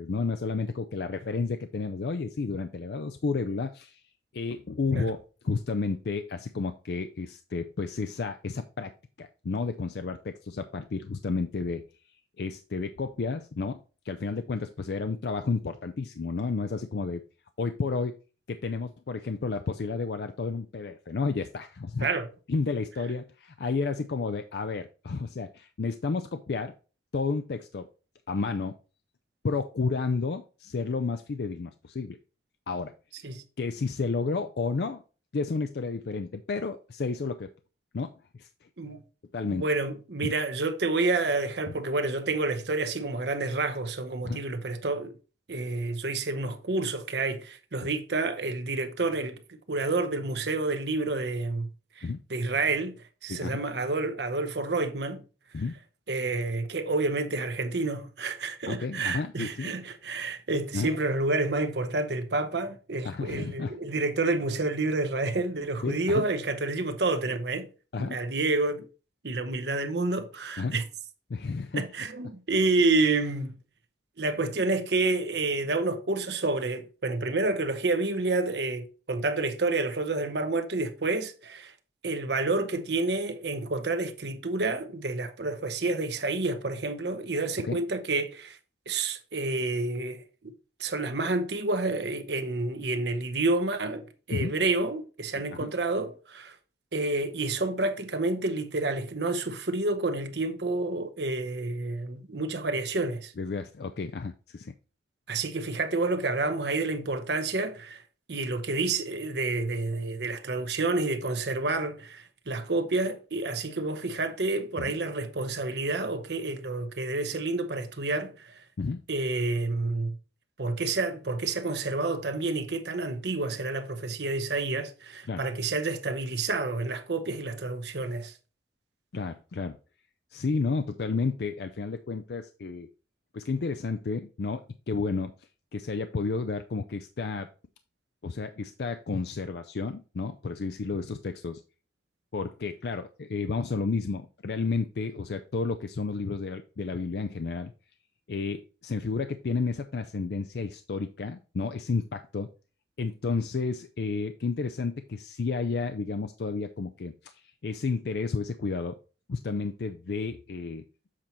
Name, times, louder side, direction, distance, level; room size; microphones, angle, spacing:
voice 1, 0.0-4.0 4.3-11.8 12.4-13.8 14.1-17.2 17.6-18.1 18.5-22.1 22.5-26.7 27.1-27.9 28.3-28.7 29.4-32.2 32.7-32.9 33.6-35.0 35.3-37.5 37.9-38.1 38.4-38.5 39.3-39.6 41.7-41.8 44.2-44.4 47.8-47.9 52.0-52.2 53.3-53.6 55.5-55.7 58.7-59.8 60.7-60.9 63.0-63.8 65.8-66.3 67.9-68.2 70.6-70.8 71.3-71.9 87.6-87.8 94.3-94.5 95.4-95.7 103.4-104.7 118.8-119.0 125.3-125.4 129.1-129.8 130.3-132.9 133.3-135.3 135.7-137.5 138.2-141.6 142.3-147.7 148.3-152.5 153.0-158.9 159.3-160.8, left 4 dB, 60° left, 0.4 m, -31 dB
voice 2, 39.5-45.1 45.5-49.4 49.7-51.7 52.0-52.9 53.2-55.2 56.1-67.7 68.0-68.9 69.2-70.8 71.7-73.6 74.2-81.7 82.0-88.6 88.9-90.2 90.8-96.6 96.9-103.3 105.3-108.0 108.3-118.6 119.1-120.1 120.6-128.3, right 3 dB, 70° right, 0.9 m, -29 dB
7.5 x 4.4 x 4.1 m
head